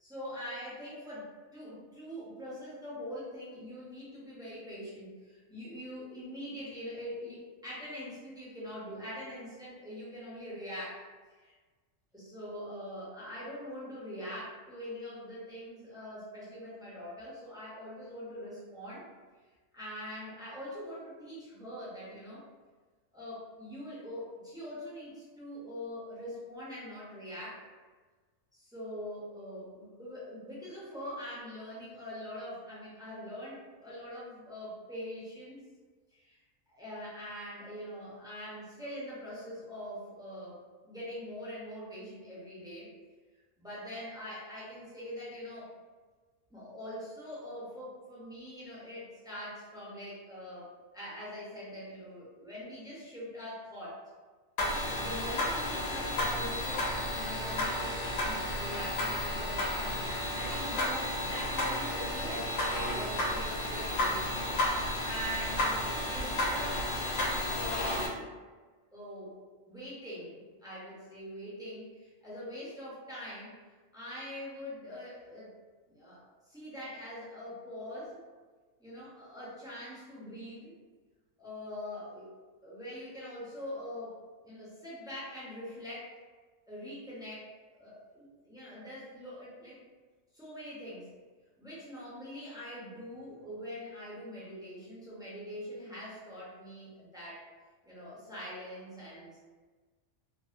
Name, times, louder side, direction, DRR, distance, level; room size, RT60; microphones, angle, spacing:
voice 1, 0.0-11.5 12.1-19.1 19.7-22.4 23.1-27.7 28.5-35.6 36.1-36.4 36.7-40.6 40.8-42.9 43.6-45.7 46.5-50.7 50.9-54.0 54.8-64.5 64.8-68.2 68.9-69.4 69.7-73.6 73.9-75.5 75.9-76.2 76.5-78.2 78.8-80.7 81.4-82.3 82.6-86.1 86.7-89.8 90.3-91.1 91.6-97.4 97.8-99.4, equal, 5° right, -9 dB, 0.4 m, -43 dB
sound 1, 54.6-68.1, left 1 dB, 65° left, 0.9 m, -32 dB
2.6 x 2.0 x 2.4 m, 1.4 s
omnidirectional pair, 1.3 m